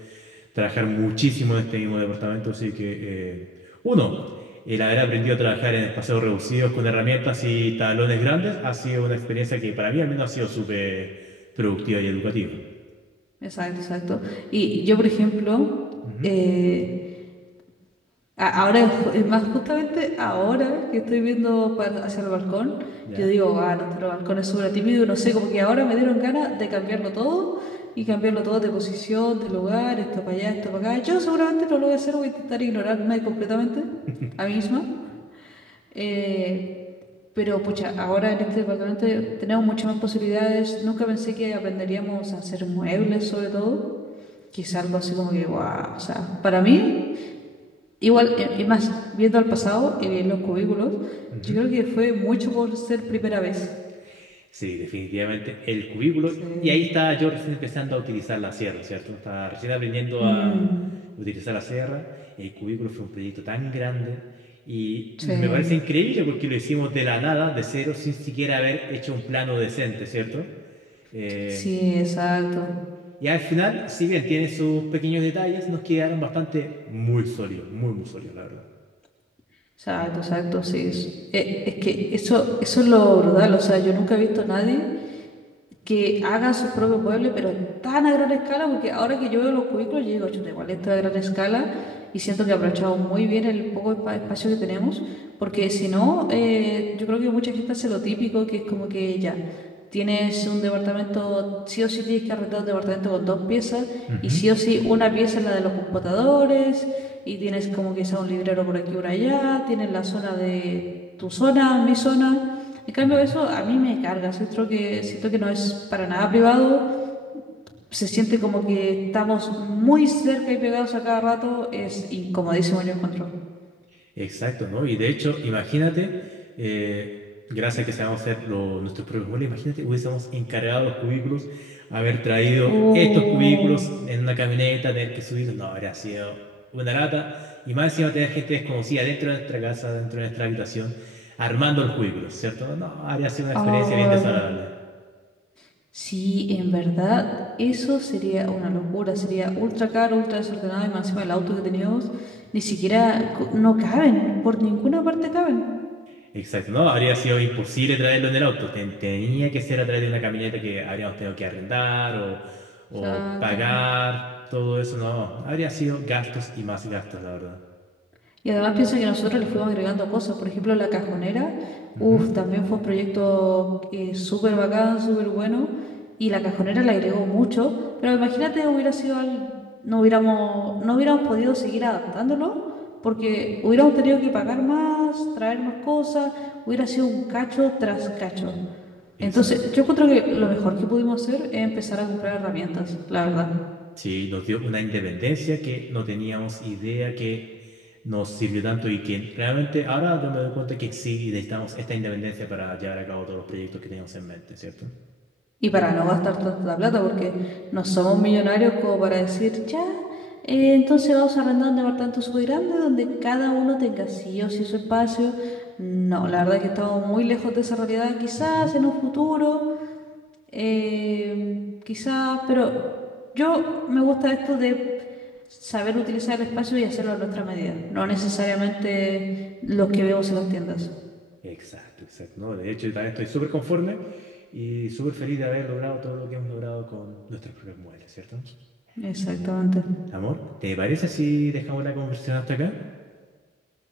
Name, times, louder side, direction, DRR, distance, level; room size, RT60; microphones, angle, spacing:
voice 1, 0.1-4.1 4.7-11.1 11.6-12.6 16.0-16.3 23.1-23.3 51.3-51.6 54.1-56.3 56.6-60.6 61.2-62.0 62.4-64.2 64.7-70.5 71.1-71.7 73.2-78.6 104.1-104.4 113.0-113.3 124.2-126.1 126.6-127.1 127.5-136.4 136.7-137.3 137.7-144.7 156.3-162.6 162.9-164.2 164.5-167.6 172.0-172.2 189.2-189.3 194.0-197.4 198.0-204.9 218.4-218.7 231.4-231.9 232.4-234.0 234.5-238.4 240.1-242.7, equal, 40° right, 4 dB, 1.3 m, -25 dB
voice 2, 13.4-15.7 16.2-16.9 18.4-22.7 23.2-27.7 28.0-33.9 34.4-34.8 35.9-36.6 37.4-43.8 44.5-46.9 47.2-47.3 48.0-50.9 51.4-53.7 56.4-56.8 60.2-60.8 65.2-65.7 71.5-72.7 79.9-84.9 85.9-87.5 87.8-91.9 92.1-95.0 95.4-99.3 99.9-103.9 104.2-106.8 107.3-110.8 111.2-112.4 112.9-116.8 117.9-123.3 127.7-127.8 132.7-133.7 143.5-144.3 145.9-147.2 147.6-155.6 163.0-163.6 168.4-171.5 172.0-173.7 173.9-175.7 176.2-177.7 178.0-179.5 179.8-182.5 183.0-186.3 186.7-188.5 189.2-193.5 205.6-210.0 210.5-219.6 220.5-221.6 221.9-222.7 223.3-223.6 223.9-224.8 225.6-229.2 229.6-230.9 239.0-239.9, left 1 dB, 5° left, -4 dB, 3.6 m, -22 dB
22.5 x 22.0 x 7.7 m, 1.5 s
head